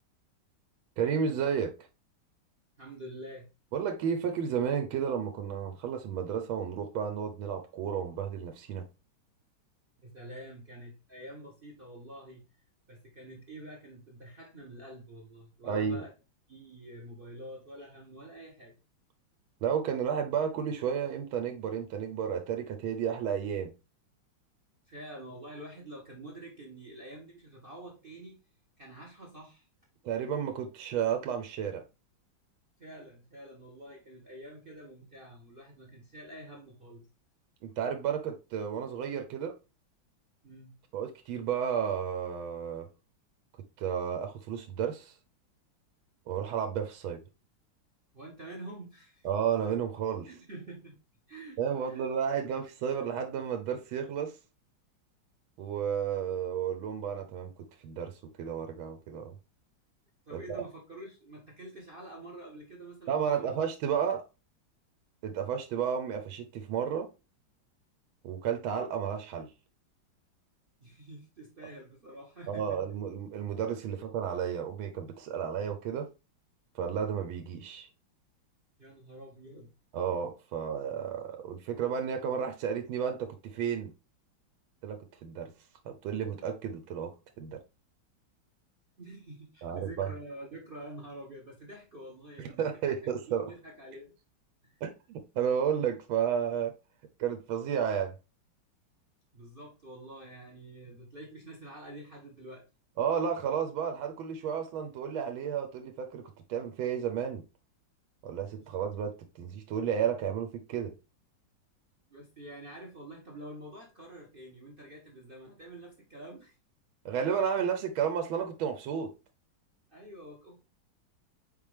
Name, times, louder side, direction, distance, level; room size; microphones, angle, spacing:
voice 1, 1.0-1.8 3.7-8.8 15.6-16.0 19.6-23.7 30.0-31.8 37.6-39.6 40.9-42.9 43.8-45.1 46.3-47.2 49.2-50.3 51.6-54.4 55.6-57.5 57.8-59.3 60.3-60.6 63.1-64.3 65.2-67.1 68.2-69.5 72.5-76.1 76.7-77.9 79.9-83.9 84.8-85.5 85.8-87.6 89.6-90.1 92.4-93.5 94.8-96.7 97.2-98.1 103.0-107.4 108.2-110.9 117.0-119.1, right 8 dB, 90° right, 1.5 m, -32 dB
voice 2, 2.8-3.5 10.0-12.4 12.9-16.1 16.5-18.8 24.9-28.4 28.8-29.7 32.8-37.1 40.4-40.7 48.1-49.3 50.3-51.0 51.3-52.0 52.3-52.5 60.3-63.5 70.8-72.8 78.8-79.7 89.0-92.7 93.3-94.1 94.6-94.7 99.3-102.7 108.6-108.8 112.1-116.6 119.9-120.6, right 1 dB, 55° right, 0.6 m, -47 dB
4.5 x 3.6 x 3.2 m
omnidirectional pair, 2.2 m